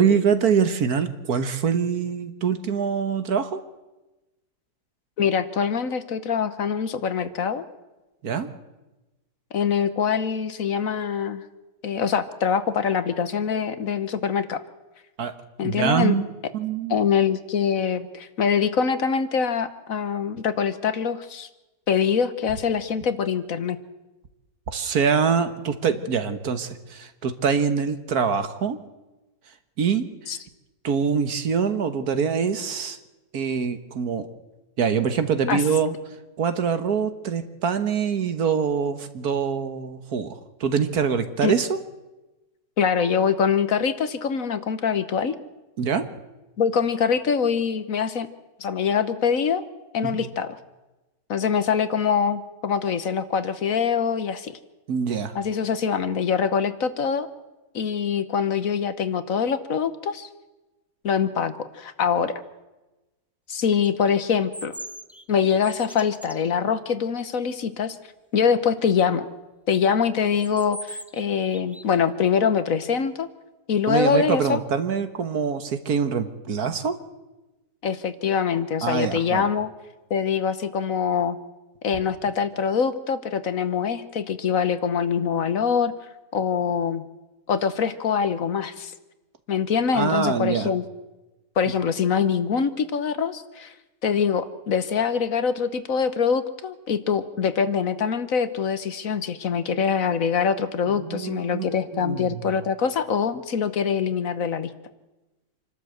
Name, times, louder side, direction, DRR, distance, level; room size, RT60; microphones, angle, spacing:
voice 1, 0.0-3.6 8.2-8.5 15.2-15.3 15.6-16.3 16.5-17.0 24.7-28.8 29.8-30.1 30.8-33.0 33.3-34.3 34.8-35.9 36.4-41.8 45.8-46.1 50.0-50.2 54.9-55.3 73.9-77.0 78.8-79.5 89.9-90.7 101.0-101.7 101.9-102.4, right 6 dB, 70° right, 10 dB, 1.7 m, -24 dB
voice 2, 5.2-7.7 9.5-11.4 11.8-14.6 15.6-16.2 16.9-21.5 21.9-23.8 30.3-30.4 35.5-35.6 41.4-41.5 42.8-45.3 46.6-48.3 48.6-49.6 49.9-50.6 51.3-54.5 55.3-57.3 57.7-60.3 61.0-62.3 63.5-64.7 65.3-68.0 68.3-69.2 69.7-73.3 73.7-74.6 77.8-79.7 80.1-81.4 81.8-85.9 86.3-87.0 87.5-88.9 89.5-90.8 91.6-93.7 94.0-104.7, left 7 dB, 60° left, 12 dB, 1.4 m, -24 dB
sound 1, 63.8-66.5 70.2-71.2 71.5-72.0, equal, ahead, 0.4 m, -39 dB
27.0 x 12.5 x 7.9 m, 1.1 s
omnidirectional pair, 1.7 m